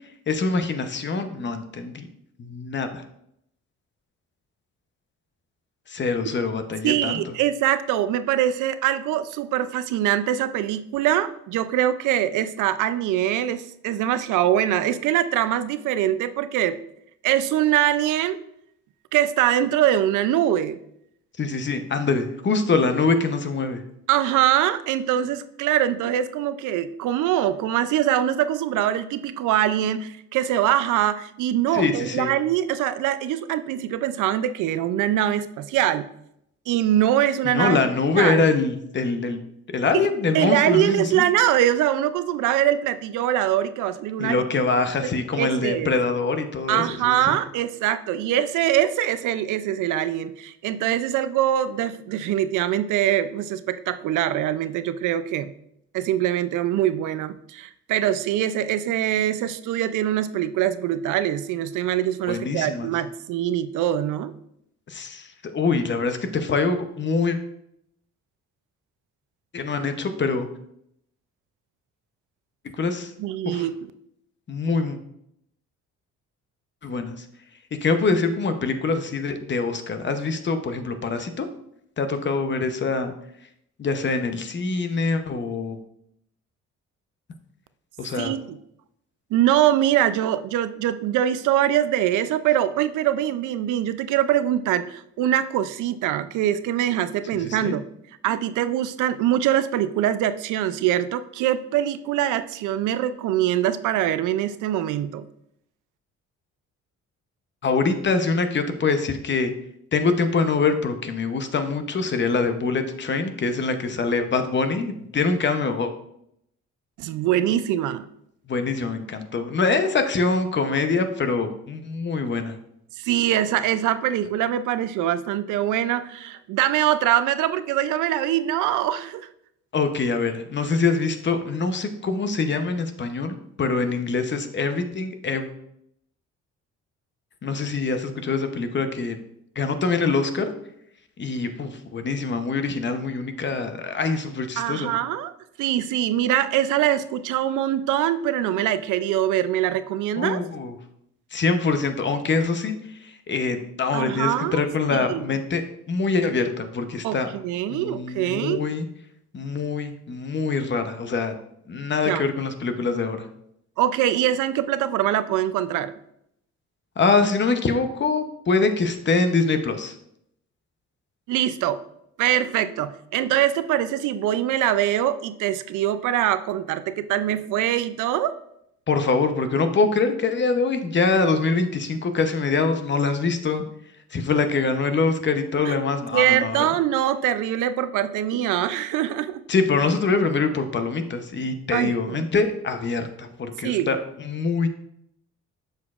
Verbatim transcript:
¿Es su imaginación? No entendí nada. Cero, cero, batallé Sí, tanto. exacto. Me parece algo súper fascinante esa película. Yo creo que está al nivel, es, es demasiado buena. Es que la trama es diferente porque es un alien que está dentro de una nube. Sí, sí, sí, ándale, justo la nube que no se mueve. Ajá, entonces, claro, entonces como que, ¿cómo? ¿Cómo así? O sea, uno está acostumbrado a ver el típico alien que se baja y no, Sí, sí, el sí. alien, o sea, la- ellos al principio pensaban de que era una nave espacial y no es una No, nave la nube era espacial. el, el, el, el alien, El, el el monstruo, sí, alien sí, es la sí. nave, o sea, uno acostumbrado a ver el platillo volador y que va a salir un Y alien. luego que baja así como el Ese es. depredador y todo eso, sí, sí. Ajá, exacto. Y ese, ese es el, ese es el alien. Entonces es algo def- definitivamente pues, espectacular. Realmente yo creo que es simplemente muy buena. Pero sí, ese, ese, ese estudio tiene unas películas brutales. Si no estoy mal, ellos fueron los que crearon Buenísimas. Maxine y todo, ¿no? S- Uy, la verdad es que te fallo muy que no han hecho, pero películas, uf, Y muy, muy buenas. ¿Y qué me puedes decir como de películas así de, de Oscar? ¿Has visto, por ejemplo, Parásito? ¿Te ha tocado ver esa, ya sea en el cine o, o sea, sí. No, mira, yo, yo, yo, yo he visto varias de esas, pero, ay, pero bien, bien, bien, yo te quiero preguntar una cosita que es que me dejaste sí, sí, pensando. sí. A ti te gustan mucho las películas de acción, ¿cierto? ¿Qué película de acción me recomiendas para verme en este momento? Ahorita es una que yo te puedo decir que tengo tiempo de no ver, pero que me gusta mucho, sería la de Bullet Train, que es en la que sale Bad Bunny. Tiene un cameo Es buenísima. buenísimo, me encantó. No es acción, comedia, pero muy buena. Sí, esa, esa película me pareció bastante buena. Dame otra, dame otra porque esa ya me la vi, no. Ok, a ver, no sé si has visto, no sé cómo se llama en español, pero en inglés es Everything. Ev- no sé si has escuchado esa película que ganó también el Oscar y uf, buenísima, muy original, muy única, ay, súper chistosa. Ajá, sí, sí, mira, esa la he escuchado un montón, pero no me la he querido ver. ¿Me la recomiendas? Uh, cien por ciento, aunque eso sí, eh, no, hombre, tienes que Ajá, entrar con la sí. mente muy abierta porque Ok, está ok. muy, muy, muy rara. O sea, nada que Ya. ver con las películas de ahora. Ok, ¿y esa en qué plataforma la puedo encontrar? Ah, si no me equivoco, puede que esté en Disney Plus. Listo, perfecto. Entonces, ¿te parece si voy y me la veo y te escribo para contarte qué tal me fue y todo? Por favor, porque no puedo creer que a día de hoy, ya dos mil veinticinco, casi mediados, no la has visto. Si fue la que ganó el Oscar y todo lo demás. No, no, no, a ¿Cierto? ver. No, terrible por parte mía. Sí, pero nosotros voy a primero ir por palomitas. Y te Ay, digo, mente abierta, porque sí. está muy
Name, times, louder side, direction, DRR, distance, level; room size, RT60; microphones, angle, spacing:
voice 1, 0.0-2.1 2.4-3.0 5.9-7.2 21.4-23.8 31.7-32.4 37.4-39.4 39.7-41.2 44.2-47.4 62.3-62.9 64.9-67.4 69.5-70.5 72.8-73.1 73.5-73.7 74.5-75.0 76.8-77.3 77.8-81.5 82.0-83.1 83.8-85.8 88.0-88.3 97.3-97.7 107.6-109.5 109.9-115.9 118.5-122.6 129.7-135.5 137.4-139.2 139.6-140.5 141.2-144.9 150.2-150.7 151.3-157.3 157.7-158.9 159.3-161.3 161.7-163.3 167.0-170.0 178.9-183.6 184.1-186.7 189.5-194.7, left 4 dB, 40° left, 8 dB, 0.8 m, -24 dB
voice 2, 6.8-16.8 17.2-18.4 19.1-20.8 24.1-36.1 36.7-37.8 38.2-38.4 40.3-44.4 45.4-45.9 46.7-55.5 55.9-64.3 73.2-73.7 88.2-88.6 89.3-97.8 98.2-105.2 117.0-118.1 123.0-129.2 144.6-145.3 145.6-150.4 153.9-154.6 154.9-155.3 157.0-158.6 162.1-162.2 163.8-165.9 171.3-171.8 172.2-178.4 185.7-185.8 186.1-189.4 191.7-192.2 193.6-193.9, right 12 dB, 85° right, 12 dB, 0.5 m, -23 dB
7.0 x 6.4 x 2.4 m, 0.75 s
cardioid pair, 90°, 30 cm